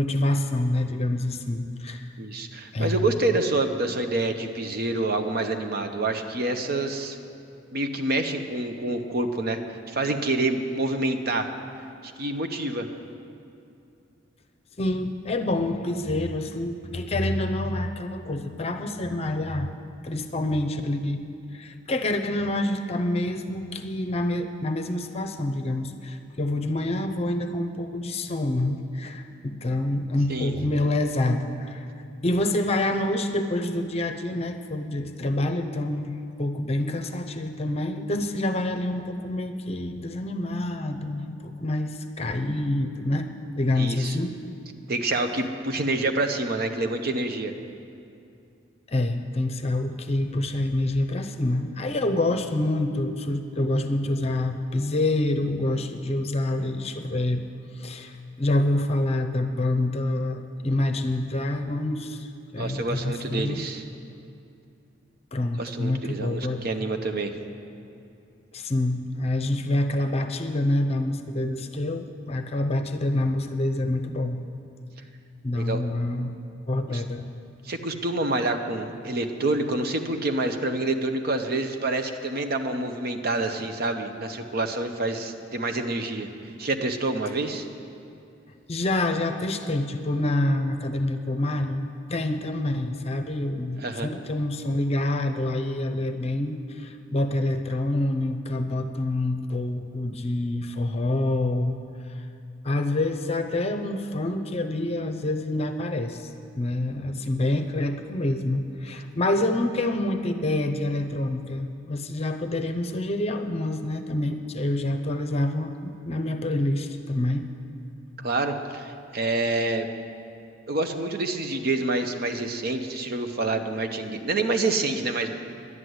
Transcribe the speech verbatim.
motivação, né, digamos assim. Isso. Mas é. eu gostei da sua, da sua ideia de piseiro, algo mais animado. Eu acho que essas meio que mexem com, com o corpo, né? Te fazem querer movimentar. Acho que motiva. Sim, é bom o piseiro, assim, porque querendo ou não é aquela coisa, pra você malhar, principalmente ali, porque querendo ou não a gente tá mesmo que na, me, na mesma situação, digamos. Porque eu vou de manhã, vou ainda com um pouco de sono, então é um Sim. pouco meio lesado. E você vai à noite, depois do dia a dia, né, que foi o dia de trabalho, então um pouco bem cansativo também, então você já vai ali um pouco meio que desanimado, um pouco mais caído, né, digamos Isso. assim. Tem que ser algo que puxe energia pra cima, né? Que levante energia. É, tem que ser algo que puxa a energia pra cima. Aí eu gosto muito, eu gosto muito de usar piseiro, gosto de usar, deixa eu ver, já vou falar da banda Imagine Dragons. Nossa, eu gosto muito deles. Pronto. Gosto muito deles, é uma música que anima também. Sim, aí a gente vê aquela batida, né, da música deles, que eu, aquela batida na música deles é muito bom. Legal. Você costuma malhar com eletrônico? Eu não sei porquê, mas pra mim eletrônico às vezes parece que também dá uma movimentada assim, sabe? Na circulação e faz ter mais energia. Você já testou alguma vez? Já, já testei. Tipo, na academia que eu malho, tem também, sabe? Eu uhum. sempre tem um som ligado, aí ali é bem... Bota eletrônica, bota um pouco de forró... Às vezes até um funk ali, às vezes ainda aparece, né? Assim, bem eclético mesmo. Mas eu não tenho muita ideia de eletrônica. Você já poderia me sugerir algumas, né, também, que eu já atualizava na minha playlist também. Claro. É... Eu gosto muito desses D Js mais, mais recentes, você já ouviu falar do Martin Garrix. Não é nem mais recente, né, mas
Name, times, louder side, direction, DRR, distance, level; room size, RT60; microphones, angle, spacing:
voice 1, 0.0-2.1 2.7-3.1 14.8-19.7 20.0-21.2 21.5-31.9 32.2-43.3 43.6-44.3 48.9-57.4 57.7-63.7 65.3-66.6 68.5-74.4 75.4-76.3 76.7-77.2 88.7-101.8 102.6-106.3 106.6-117.5, left 1 dB, 35° left, 7 dB, 0.7 m, -27 dB
voice 2, 2.2-7.2 7.7-9.6 9.9-11.5 12.0-12.9 30.3-30.5 43.7-44.2 44.9-47.5 62.6-63.8 65.6-67.3 75.5-75.8 76.9-77.0 77.6-86.3 86.6-87.7 93.8-94.1 118.2-119.9 120.7-125.3, right 2 dB, 55° right, 6 dB, 0.8 m, -27 dB
11.0 x 9.8 x 7.8 m, 2.6 s
head